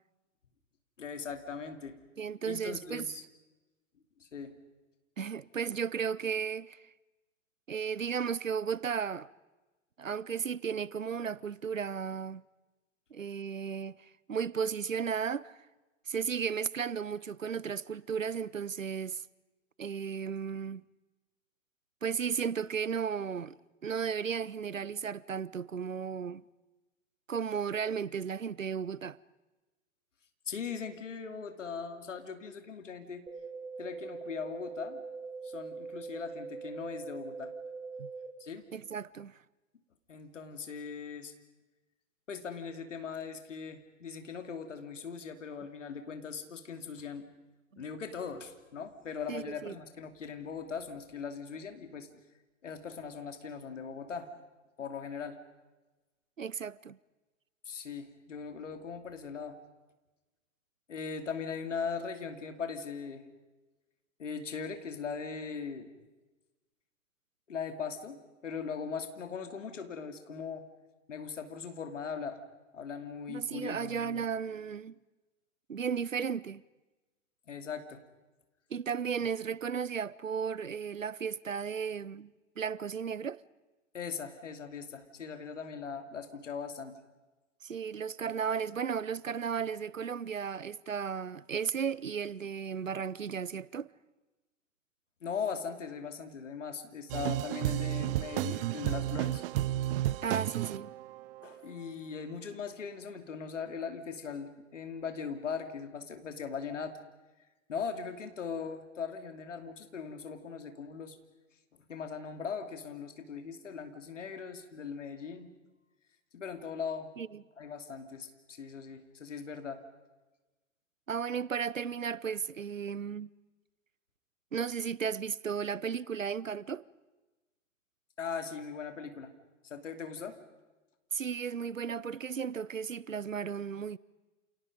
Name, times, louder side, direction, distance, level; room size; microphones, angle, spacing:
voice 1, 1.0-2.0 2.5-3.2 4.2-4.6 30.5-33.2 33.8-35.0 35.4-37.5 38.4-38.7 40.1-41.3 42.3-47.3 47.8-52.1 52.6-54.4 54.8-55.4 57.7-59.6 60.9-63.3 64.2-65.9 67.5-70.6 71.1-72.4 72.7-74.2 77.5-78.0 83.9-87.0 95.2-99.4 101.4-107.0 107.7-111.2 111.9-115.5 116.3-117.1 117.6-119.9 128.2-129.3 129.6-130.4, left 6 dB, 75° left, 2.7 m, -40 dB
voice 2, 2.2-3.1 5.2-6.8 7.7-9.3 10.0-12.4 13.1-15.6 16.1-19.2 19.8-20.8 22.0-23.6 23.8-26.4 27.3-29.2 38.0-38.1 38.7-39.4 47.7-47.8 49.3-49.8 56.4-57.0 73.3-74.9 75.7-76.6 78.7-82.3 82.6-83.4 87.6-93.9 100.2-100.9 117.2-117.4 121.1-123.3 124.5-126.8 131.1-134.0, right 7 dB, 85° right, 0.7 m, -34 dB
sound 1, 33.3-38.3, right 4 dB, 10° right, 5.5 m, -42 dB
sound 2, 97.1-101.6, right 14 dB, 45° right, 0.7 m, -32 dB
29.0 x 28.5 x 5.2 m
figure-of-eight pair, 95°, 38 cm